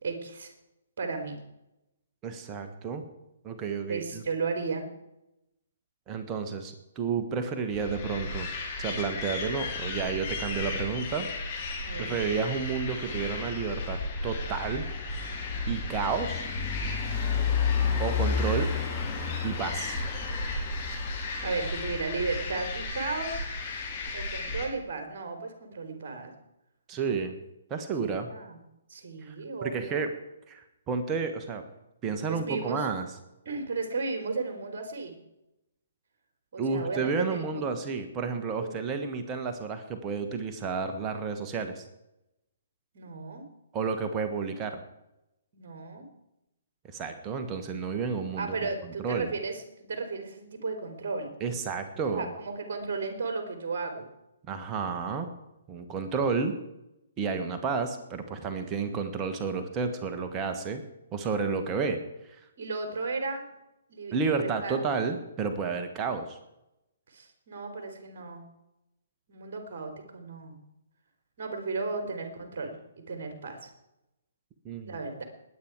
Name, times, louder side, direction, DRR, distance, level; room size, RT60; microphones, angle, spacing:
voice 1, 0.0-0.5 1.0-1.4 3.9-4.9 11.8-12.1 21.4-23.4 24.1-26.3 28.0-28.6 28.9-30.1 32.3-32.9 33.5-35.2 36.5-37.7 38.6-38.8 42.9-43.5 45.5-46.1 48.4-51.3 52.1-54.1 62.6-63.5 63.9-64.8 67.1-68.4 69.3-70.6 71.4-73.7 74.9-75.2, right 4 dB, 50° right, 5 dB, 3.8 m, -34 dB
voice 2, 2.2-3.1 3.4-4.2 6.1-8.5 8.8-11.3 11.9-14.0 14.2-14.9 15.7-16.5 18.0-18.7 19.4-20.0 26.9-27.3 27.7-28.3 29.2-29.3 29.6-30.1 30.5-31.6 32.0-33.1 36.6-41.8 43.7-44.8 46.9-48.5 49.0-49.3 51.4-52.3 54.5-55.3 55.7-56.6 57.2-60.8 61.1-62.0 62.3-62.4 64.1-66.4 74.6-75.0, right 5 dB, 25° right, 6 dB, 1.6 m, -31 dB
sound 1, 7.7-24.7, left 2 dB, 35° left, 5.1 m, -35 dB
sound 2, 8.9-11.1 12.8-24.5, left 6 dB, 20° left, 2.5 m, -33 dB
20.5 x 9.0 x 4.8 m, 0.89 s
figure-of-eight pair, 130°, 0 cm